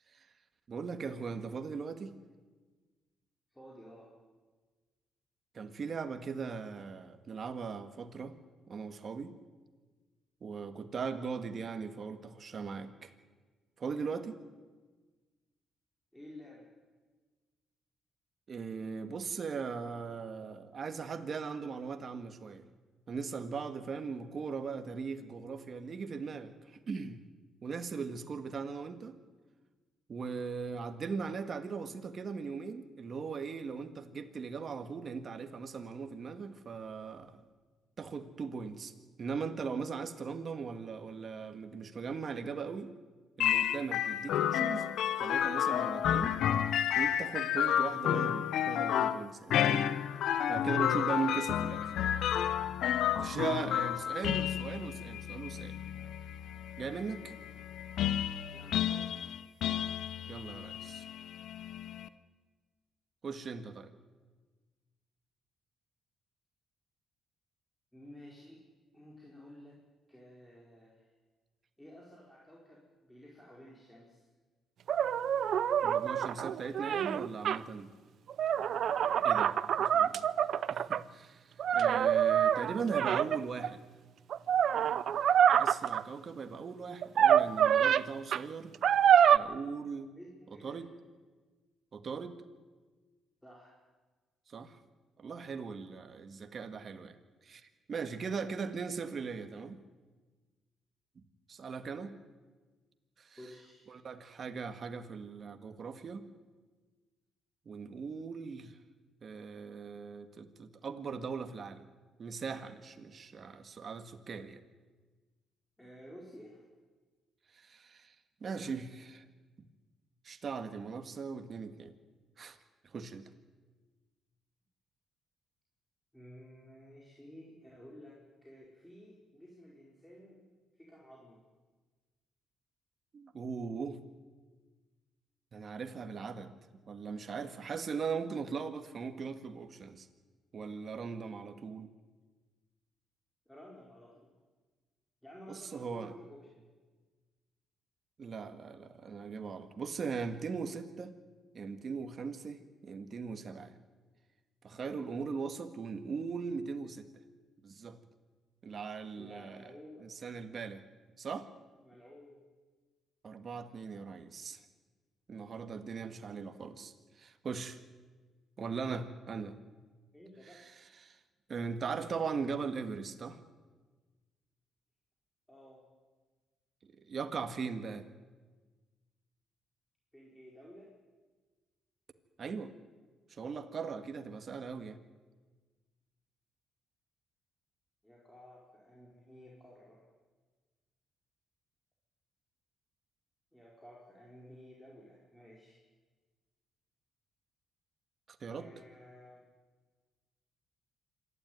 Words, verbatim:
بقول لك يا اخويا، انت فاضي دلوقتي؟ فاضي، اه. كان في لعبة كده بنلعبها فترة انا واصحابي، وكنت قاعد جادد يعني فقلت اخشها معاك. فاضي دلوقتي؟ ايه اللعبة؟ إيه، بص، آه، عايز حد يعني عنده معلومات عامة شوية. هنسأل بعض، فاهم؟ كورة بقى، تاريخ، جغرافيا، اللي يجي في دماغك. ونحسب السكور بتاعنا انا وانت. وعدلنا عليها تعديلة بسيطة كده من يومين، اللي هو ايه، لو انت جبت الإجابة على طول لان انت عارفها مثلا معلومة في دماغك، ف تاخد اتنين بوينتس. انما انت لو مثلا عايز ترندم ولا ولا مج- مش مجمع الإجابة قوي، اللي قدامك بيديك اوبشنز ثلاثة مثلا ولا اتنين، وانت تاخد بوينت واحدة بدل بدل اتنين بوينتس يعني. بعد كده بنشوف بقى مين كسب في الآخر. الشيء- سؤال سؤال وسؤال سؤال وسؤال. جاي منك. يلا بينا. يلا يا ريس، خش انت طيب. ماشي، ممكن اقول لك. آه، ايه اسرع كوكب بيلف حوالين الشمس؟ في المجموعة الشمسية بتاعتنا يعني ولا عامة؟ ايه ده؟ آه، تقريبا هيبقى أول واحد. أسرع كوكب هيبقى أول واحد، اه لأن المدار بتاعه قصير. هقول اسم الاجابة. عطارد. عطارد. صح. صح. والله حلو ال- الذكاء ده حلو يعني. ماشي، كده كده اتنين صفر ليا، تمام. أسألك أنا. خش. أقول لك حاجة حاجة في الجغرافيا. ونقول آه، ت- ت- أكبر دولة في العالم مساحة، مش مش عدد سكان يعني. آه، روسيا. ماشي. اشتعلت المنافسة واتنين اتنين. خش انت. ماشي، اقول لك. آه، في جسم الانسان في كام عظمة؟ اوه، ده انا عارفها بالعدد ولا مش عارف؟ حاسس ان انا ممكن اتلخبط، فممكن اطلب اوبشنز ولا راندم على طول. راندم على طول. يا عم راندم بص على طول، مش هو، هديك اوبشن. لا لا لا، انا هجيبها على طول. بص، هي ميتين وستة يا ميتين وخمسة يا ميتين وسبعة، فخير الامور الوسط، ونقول ميتين وستة بالظبط. اللي على ال- لا، ملعوب. الانسان البالغ. صح. ملعوب. أربعة اتنين يا ريس. النهاردة الدنيا مش علينا خالص. خش. ولا أنا أنا انت بقى. أنت عارف طبعا جبل إيفرست، صح؟ اه. يقع فين بقى؟ فين؟ ايه دولة؟ أيوه. مش هقول لك قارة، أكيد هتبقى سهلة أوي يعني. يقع في انهي قارة؟ يقع في أنهي دولة؟ ماشي. اختيارات. آه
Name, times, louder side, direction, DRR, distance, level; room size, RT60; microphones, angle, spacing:
voice 1, 0.7-2.1 5.5-8.4 8.7-9.3 10.4-13.1 13.8-14.4 18.5-22.7 23.1-27.2 27.6-29.2 30.1-37.4 38.0-38.9 39.2-42.9 43.4-44.9 45.2-46.3 47.0-49.9 50.5-52.0 53.2-55.8 56.8-57.3 60.3-61.0 63.2-63.9 75.8-77.9 79.3-80.3 80.7-83.8 85.6-88.7 89.3-90.1 90.6-90.9 91.9-92.4 94.5-94.8 95.2-97.2 97.4-99.8 101.2-101.3 101.5-102.2 103.2-103.4 103.9-106.3 107.7-108.8 109.2-111.8 112.2-114.6 117.5-118.2 118.4-119.2 119.6-119.7 120.2-121.9 122.4-122.6 122.8-123.3 133.1-134.0 135.5-136.5 136.9-140.1 140.5-141.9 145.5-146.1 148.2-151.2 151.5-153.7 154.6-157.1 157.6-158.0 158.6-159.7 160.0-160.8 161.2-161.5 163.2-164.6 165.3-167.8 168.6-169.6 170.5-170.6 171.0-171.2 171.5-173.4 176.9-178.1 182.4-182.7 183.3-185.0 198.4-198.7, right 5 dB, 45° right, 8 dB, 1.9 m, -39 dB
voice 2, 3.5-4.1 16.1-16.7 54.0-54.5 58.5-59.1 67.9-68.6 68.9-69.8 70.1-71.0 71.8-74.3 78.8-79.4 90.1-90.8 93.4-93.8 103.4-103.9 115.8-116.6 126.1-130.4 130.7-131.4 143.5-144.3 145.2-146.6 159.1-160.1 161.8-162.4 170.1-170.6 175.5-175.9 180.1-180.9 188.0-190.1 193.5-195.8 198.5-199.4, equal, 5° left, -4 dB, 4.6 m, -53 dB
sound 1, 43.4-62.1, left 10 dB, 75° left, 0.9 m, -31 dB
sound 2, 74.9-77.6 78.3-81.0 81.6-83.7 84.3-86.0 87.0-88.0 88.3-88.4 88.8-89.4, right 9 dB, 65° right, 0.6 m, -26 dB
26.5 x 12.5 x 9.4 m, 1.3 s
cardioid pair, 90°, 0 cm